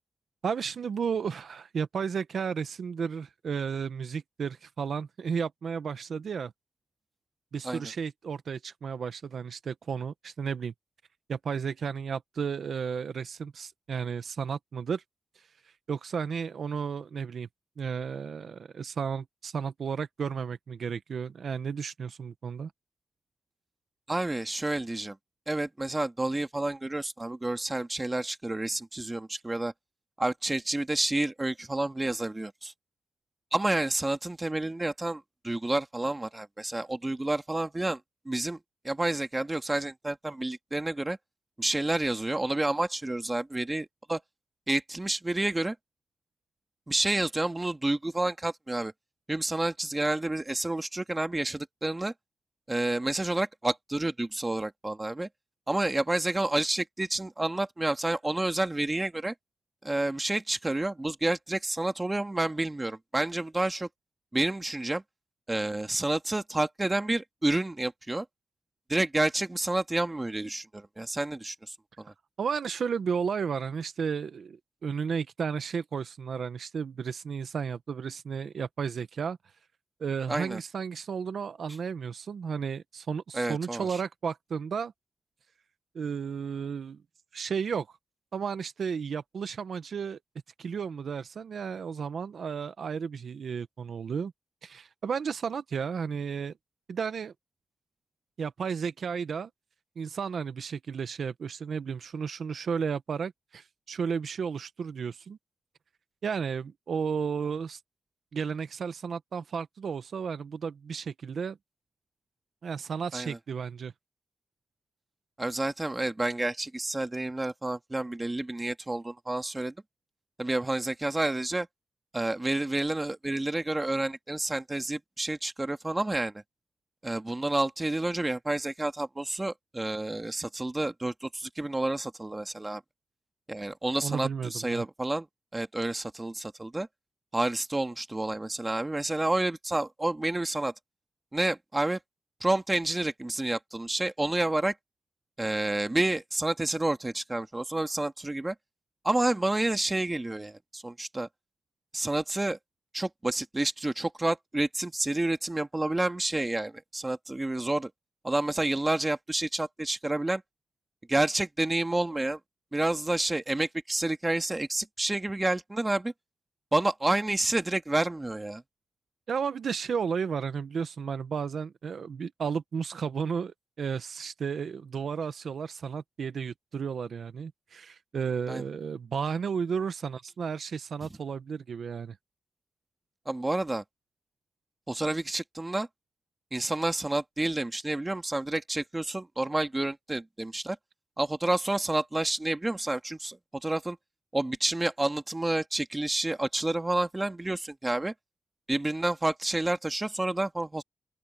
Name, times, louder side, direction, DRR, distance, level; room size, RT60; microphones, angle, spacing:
voice 1, 0.4-6.5 7.5-10.7 11.3-15.0 15.9-17.5 17.8-22.7 72.4-79.4 80.0-84.9 85.9-87.0 87.3-87.9 88.3-90.2 90.6-94.3 94.6-96.5 96.9-97.3 98.4-99.5 100.0-105.4 106.2-107.8 108.3-111.6 112.6-113.9 134.0-134.8 169.3-182.2, right 6 dB, 80° right, 0.7 m, -33 dB
voice 2, 24.1-25.2 25.5-29.7 30.2-32.7 33.5-38.0 38.2-38.6 38.8-41.2 41.6-44.2 44.7-45.7 46.9-48.9 49.3-52.1 52.7-55.3 55.7-59.3 59.8-63.9 64.3-65.0 65.5-68.2 68.9-71.5 72.0-72.1 80.3-80.6 81.7-81.8 83.3-84.0 113.1-113.4 115.4-119.7 120.4-121.7 122.1-126.3 127.0-132.8 133.5-135.3 135.5-136.9 137.3-140.7 141.3-142.0 142.4-144.7 145.4-148.5 149.0-151.3 151.9-152.6 152.9-157.9 158.2-160.4 161.1-162.4 162.7-166.1 166.7-168.6 178.5-178.6 183.2-183.8 184.9-185.9 186.5-190.8 191.2-194.0 194.3-198.1 198.7-200.8, right 2 dB, 20° right, 1.6 m, -29 dB
open air
wide cardioid pair, 130°, 0 cm